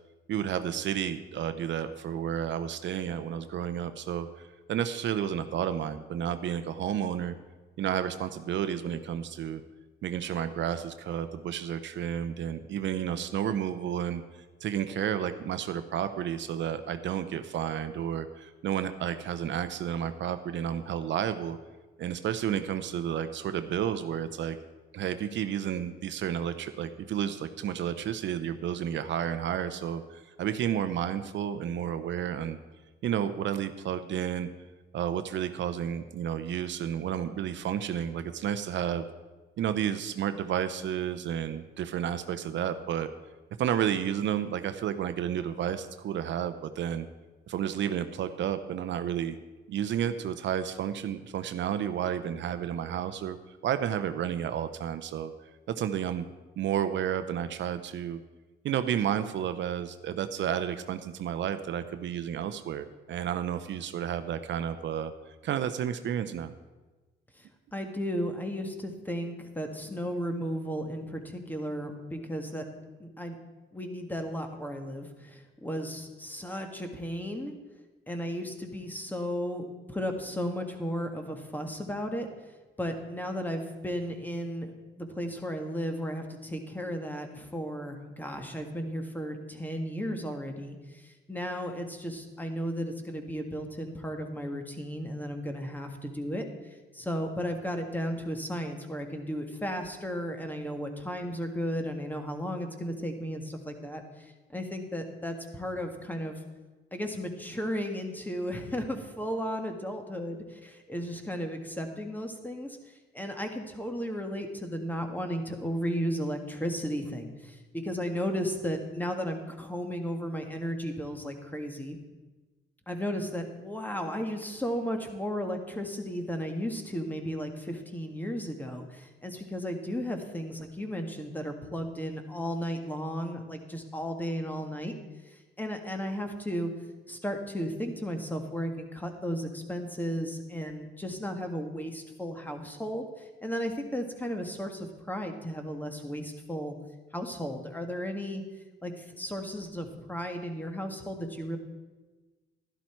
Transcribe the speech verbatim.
we would have the city, uh, do that for where I was staying at when I was growing up, so that necessarily wasn't a thought of mine, but now being like a homeowner, you know, I have responsibilities when it comes to making sure my grass is cut, the bushes are trimmed, and even, you know, snow removal and taking care of like my sort of property so that I don't get fined or no one like has an accident on my property and I'm held liable. And especially when it comes to the like sort of bills where it's like, hey, if you keep using these certain electric, like if you lose like too much electricity, your bill's gonna get higher and higher. So I became more mindful and more aware on, you know, what I leave plugged in, uh, what's really causing, you know, use and what I'm really functioning. Like it's nice to have, you know, these smart devices and different aspects of that. But if I'm not really using them, like I feel like when I get a new device, it's cool to have. But then if I'm just leaving it plugged up and I'm not really using it to its highest function functionality, why even have it in my house or why even have it running at all times? So that's something I'm more aware of, and I try to, you know, be mindful of as that's an added expense into my life that I could be using elsewhere. And I don't know if you sort of have that kind of uh, kind of that same experience now. I do. I used to think that snow removal in particular, because that I we need that a lot where I live, was such a pain. And I used to be so put up so much more of a fuss about it. But now that I've been in the place where I live, where I have to take care of that for, gosh, I've been here for ten years already. Now it's just, I know that it's going to be a built in part of my routine and that I'm going to have to do it. So, but I've got it down to a science where I can do it faster and I know what times are good and I know how long it's going to take me and stuff like that. And I think that that's part of kind of, I guess, maturing into full on adulthood is just kind of accepting those things. And I can totally relate to the not wanting to overuse electricity thing, because I noticed that now that I'm combing over my energy bills like crazy, I've noticed that, wow, I use so much more electricity than I used to maybe like fifteen years ago. And it's because I do have things like you mentioned that are plugged in all night long, like just all day and all night. And, and I have to start to think to myself where I can cut those expenses and just not have a wasteful household. And then I think that it's kind of a source of pride to have a less wasteful household. Are there any like sources of pride in your household that you really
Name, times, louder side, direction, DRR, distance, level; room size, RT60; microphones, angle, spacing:
voice 1, 0.3-7.3 7.8-9.6 10.0-14.2 14.6-21.6 22.0-24.6 24.9-32.6 33.0-34.5 34.9-39.0 39.6-43.1 43.6-47.1 47.5-49.4 49.7-53.4 53.6-55.3 55.7-56.3 56.6-58.2 58.6-65.1 65.4-66.5, right 9 dB, 70° right, 10 dB, 0.7 m, -31 dB
voice 2, 67.4-72.6 73.0-73.4 73.7-77.5 78.1-82.3 82.8-106.4 106.9-122.0 122.9-134.9 135.3-136.7 137.1-143.0 143.4-146.8 147.1-148.4 148.8-151.6, equal, 10° left, 5 dB, 1.7 m, -34 dB
12.0 x 11.5 x 4.5 m, 1.2 s
cardioid pair, 90°, 20 cm